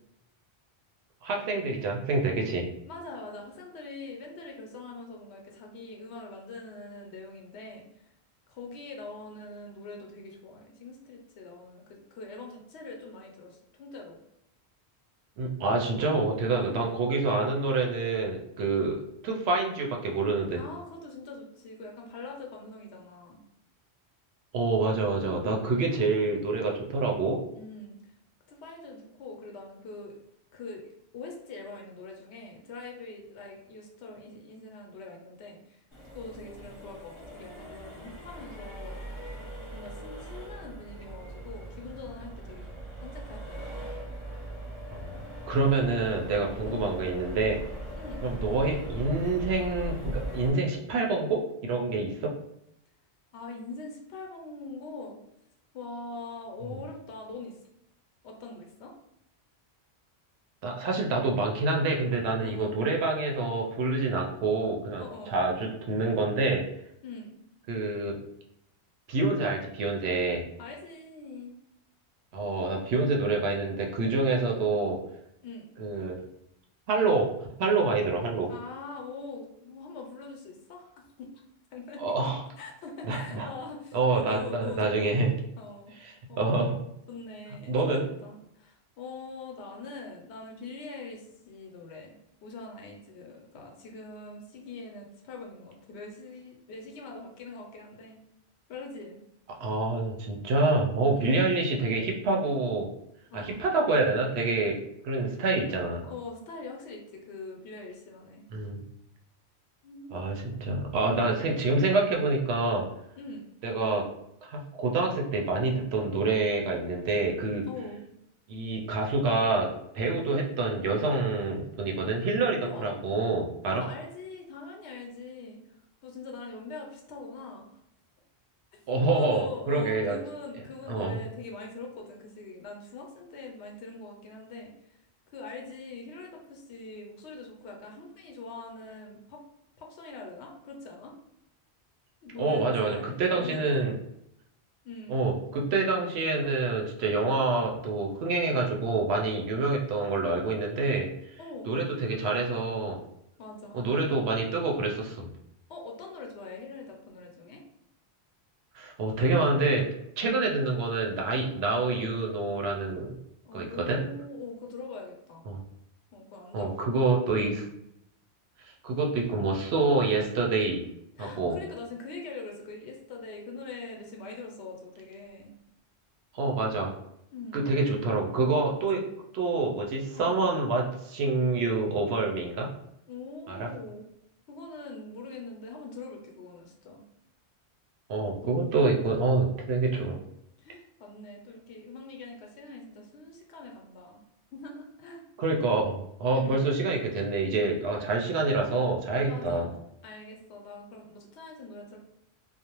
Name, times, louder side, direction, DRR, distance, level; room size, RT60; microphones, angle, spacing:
voice 1, 1.2-2.7 15.4-19.0 19.2-20.6 24.5-27.4 44.9-45.2 45.5-47.6 48.2-52.3 60.6-66.6 67.7-68.1 69.1-70.4 72.3-75.0 75.8-76.2 76.9-77.3 77.6-78.5 82.0-82.4 83.1-83.5 83.9-85.3 86.0-86.8 87.7-88.1 99.6-102.9 103.3-104.8 105.0-106.0 108.5-108.8 110.1-112.8 113.6-114.0 114.5-117.7 118.5-123.8 128.9-130.2 130.9-131.2 142.4-143.9 145.1-151.1 151.7-153.0 153.7-155.3 158.7-159.8 160.2-163.1 163.5-164.0 165.5-165.6 166.5-167.6 168.8-170.8 171.2-171.5 176.3-176.9 177.5-179.0 179.3-182.7 183.5-183.7 188.1-190.2 195.4-199.7, right 3 dB, 75° right, 0 dB, 0.8 m, -27 dB
voice 2, 2.9-7.8 8.5-14.2 16.6-16.8 20.5-23.4 25.4-25.7 27.5-28.0 28.5-30.2 30.5-35.8 36.1-39.0 39.7-43.7 46.6-46.9 48.0-48.2 53.3-55.2 55.7-57.6 58.2-58.9 62.4-62.8 65.0-65.4 67.0-67.4 70.6-71.5 75.4-75.7 78.5-81.3 81.7-85.2 85.6-85.9 86.3-86.7 87.1-92.2 92.4-98.2 98.7-99.2 101.1-101.4 103.3-103.6 106.0-108.4 109.8-110.2 111.1-111.5 113.2-113.5 117.7-118.0 122.6-122.9 123.7-127.8 128.7-128.8 129.1-134.7 135.3-139.4 139.8-141.1 142.2-143.9 144.8-145.3 151.4-151.7 153.4-154.0 155.7-157.6 160.2-160.4 163.4-165.5 166.1-167.1 167.5-167.7 171.2-175.5 177.3-177.6 178.9-179.1 180.1-180.4 183.1-184.1 184.5-187.0 188.4-189.1 189.9-190.1 190.6-194.2 194.5-195.2 196.3-196.6 199.3-199.7 200.0-202.0, left 3 dB, 90° left, 1 dB, 0.9 m, -43 dB
Accelerating revving vroom, 35.9-50.5, right 1 dB, 30° left, 0.8 m, -40 dB
2.4 x 2.0 x 2.9 m, 0.78 s
omnidirectional pair, 1.1 m